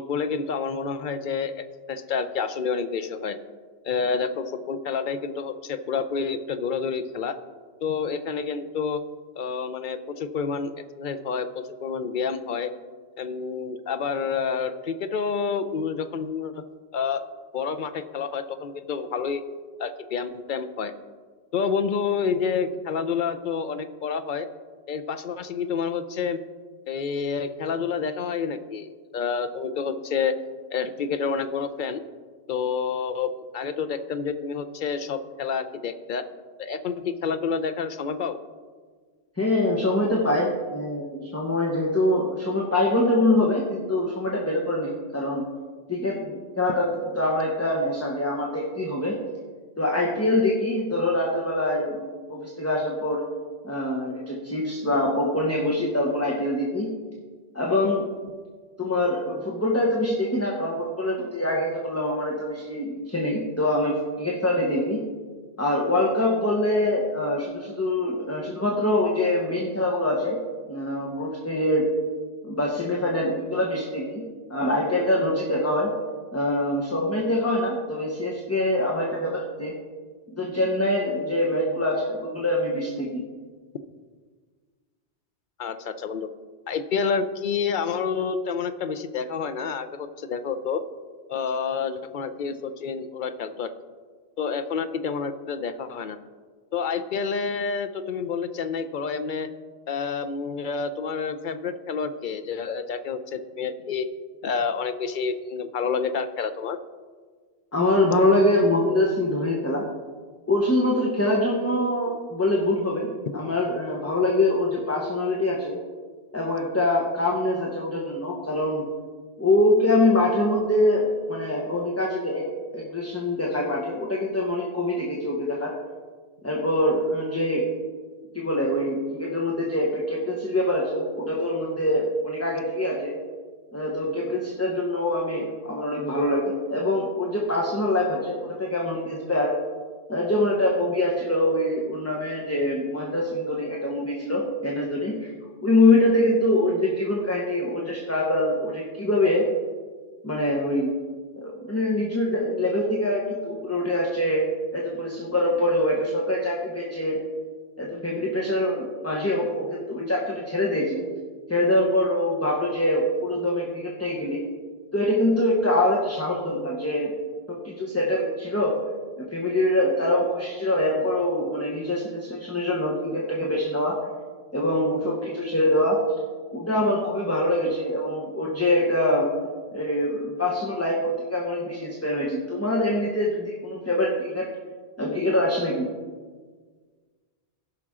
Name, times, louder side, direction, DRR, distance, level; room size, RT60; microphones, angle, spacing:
voice 1, 0.0-3.4 3.8-7.4 7.8-9.0 9.4-10.7 11.0-12.7 13.2-16.6 16.9-17.2 17.5-19.4 19.8-20.9 21.5-24.5 24.9-26.4 26.9-30.4 30.7-32.0 32.5-36.2 36.6-38.4 85.6-86.3 86.7-90.8 91.3-93.7 94.4-96.2 96.7-99.5 99.9-104.1 104.4-106.8, left 6 dB, 55° left, 10 dB, 0.6 m, -28 dB
voice 2, 39.4-45.4 45.9-46.9 47.1-49.2 49.8-53.2 53.6-56.9 57.5-58.1 58.8-65.1 65.6-70.4 70.7-71.8 72.4-74.2 74.5-75.9 76.3-79.7 80.3-83.2 107.7-109.8 110.5-113.1 113.3-115.8 116.3-118.9 119.4-122.5 122.7-125.7 126.4-127.6 128.3-133.1 133.7-139.5 140.1-145.3 145.6-149.5 150.2-150.9 151.4-154.5 154.7-157.2 157.8-161.0 161.5-164.4 164.9-167.1 167.5-168.8 169.2-174.0 174.5-176.0 176.5-179.3 179.7-184.5 185.0-185.9, left 1 dB, 15° left, -3 dB, 1.0 m, -24 dB
16.0 x 5.9 x 3.7 m, 1.5 s
omnidirectional pair, 1.2 m